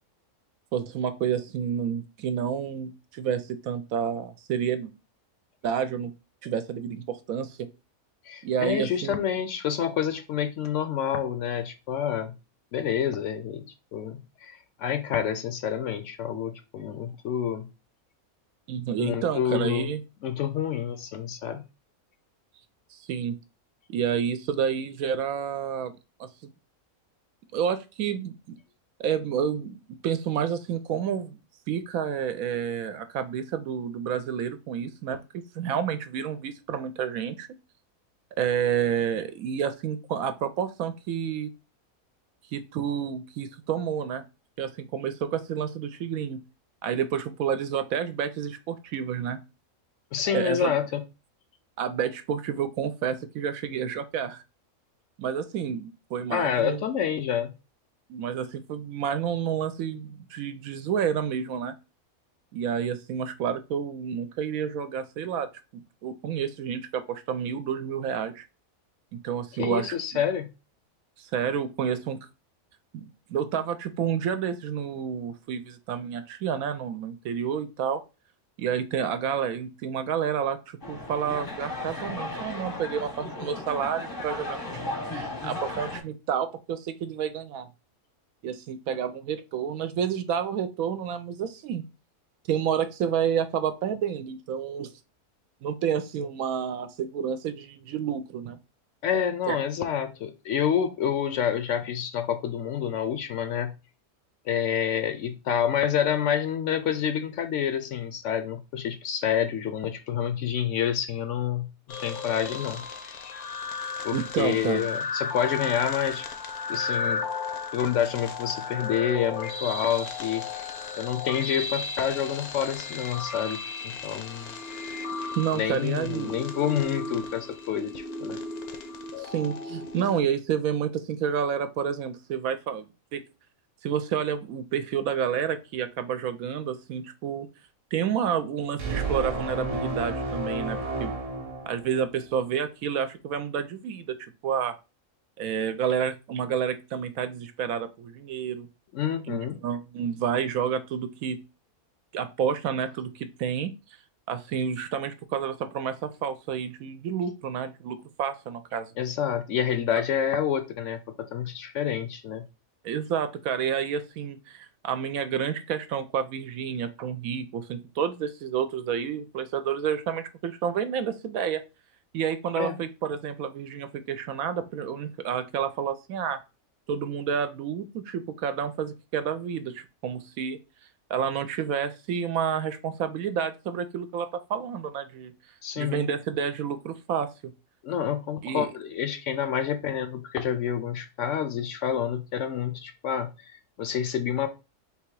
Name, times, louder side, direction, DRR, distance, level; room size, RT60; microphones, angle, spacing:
voice 1, 0.7-4.9 5.6-6.1 6.4-7.6 8.4-9.2 18.7-20.0 22.9-23.4 23.9-25.9 26.2-26.3 27.5-28.6 29.0-29.7 30.0-31.4 31.7-37.5 38.4-41.5 42.5-44.2 44.6-46.4 46.8-49.4 50.3-50.7 51.8-54.4 55.2-56.8 58.1-61.7 62.5-68.5 69.1-69.9 71.2-72.3 72.9-78.0 78.6-87.7 88.4-91.8 92.5-94.9 95.6-98.6 99.5-99.6 114.1-114.8 125.4-126.3 129.2-133.2 133.8-137.5 137.9-141.1 141.7-144.7 145.4-148.7 149.3-151.4 152.1-153.7 154.3-158.9 162.8-171.6 172.1-176.4 176.9-180.6 181.1-185.3 185.8-187.5 188.4-188.7, right 8 dB, 75° right, 10 dB, 1.0 m, -29 dB
voice 2, 8.3-12.4 12.7-13.7 13.9-17.7 19.0-19.9 20.2-21.6 35.1-35.2 50.1-51.0 56.3-57.5 69.6-70.5 99.0-103.7 104.5-112.9 114.0-116.3 116.7-117.3 117.7-120.7 121.0-124.5 125.5-128.4 148.9-149.6 159.0-162.4 172.6-172.7 185.6-186.1 187.8-194.5, left 9 dB, 65° left, 9 dB, 0.8 m, -28 dB
sound 1, 80.8-86.0, left 2 dB, 20° left, 0.7 m, -35 dB
sound 2, 111.9-130.2, left 4 dB, 80° left, 1.2 m, -35 dB
sound 3, 138.8-142.3, right 2 dB, 40° right, 0.5 m, -31 dB
3.6 x 2.9 x 4.6 m, 0.28 s
omnidirectional pair, 1.5 m